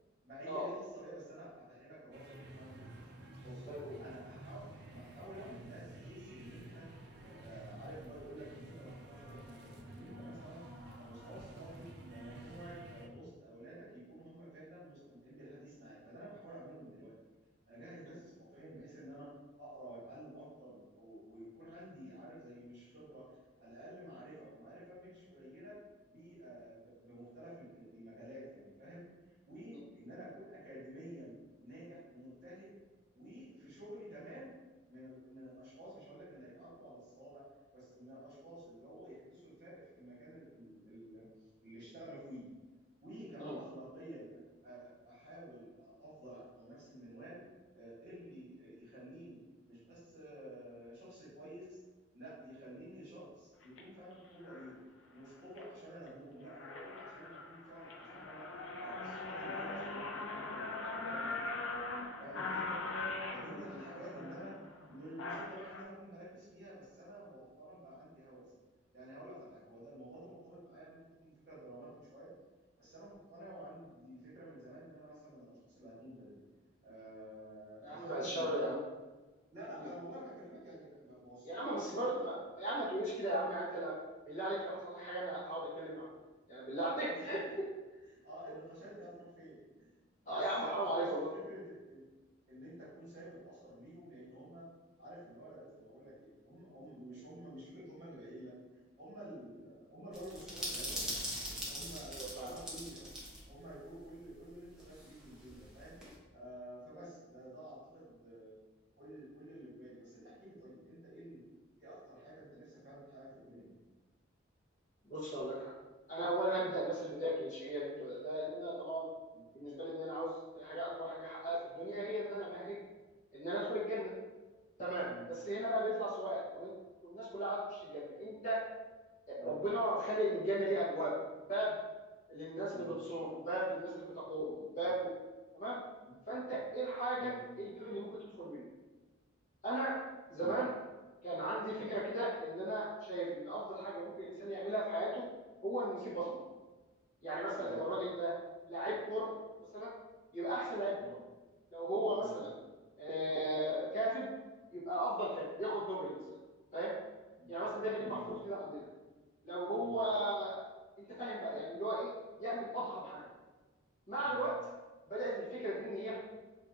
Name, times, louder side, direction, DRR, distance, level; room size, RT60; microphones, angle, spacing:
voice 1, 0.2-3.0 3.4-3.7 4.0-6.9 7.2-10.6 11.0-17.1 17.7-25.8 26.1-32.7 33.1-34.5 34.9-37.4 37.7-41.2 41.6-42.5 43.0-47.4 47.7-49.4 49.6-51.8 52.1-54.8 55.1-61.8 62.2-62.8 63.3-64.6 64.9-68.5 68.9-72.3 72.8-76.4 76.8-78.7 79.5-82.1 87.1-87.5 88.1-90.0 90.2-92.0 92.5-94.6 95.0-101.1 101.4-102.1 102.4-103.1 103.4-105.9 106.3-108.5 109.0-111.4 111.8-113.7 116.6-116.7 119.3-119.5 125.0-125.3 129.3-129.6 132.7-132.9 134.7-134.8 136.0-136.1 137.1-137.4 140.3-140.6 147.6-147.9 148.8-148.9 150.9-151.1 152.1-152.4 157.4-157.6 158.0-158.2 159.7-160.0 164.2-164.4, right 1 dB, 40° right, -9 dB, 1.2 m, -51 dB
sound 1, 2.1-13.1, right 1 dB, 55° right, 0.4 m, -52 dB
voice 2, 3.7-4.0 43.4-43.6 63.4-63.8 77.8-78.8 79.7-79.9 81.4-83.9 84.3-86.1 86.5-87.4 90.3-91.3 102.1-102.6 115.0-115.7 116.1-119.1 119.5-122.8 123.3-124.1 124.8-126.7 127.0-128.6 129.3-131.1 131.5-131.7 132.3-135.1 135.5-135.8 136.3-137.3 137.6-138.7 139.6-139.9 140.3-140.7 141.2-145.2 145.6-146.4 147.2-148.3 148.7-149.3 149.7-149.9 150.3-151.1 151.7-152.5 153.0-154.3 154.7-156.2 156.7-156.9 157.5-158.8 159.4-160.6 161.0-162.1 162.4-163.2 164.1-164.5 165.1-166.2, right 1 dB, 40° left, -10 dB, 0.7 m, -37 dB
sound 2, 53.6-53.8 54.5-54.7 55.2-55.6 56.1-56.2 56.4-65.8, left 3 dB, 80° left, 0.5 m, -41 dB
sound 3, 100.1-103.4 103.7-103.8 104.8-106.1, equal, 5° right, 0.6 m, -41 dB
4.2 x 2.4 x 2.5 m, 1.2 s
head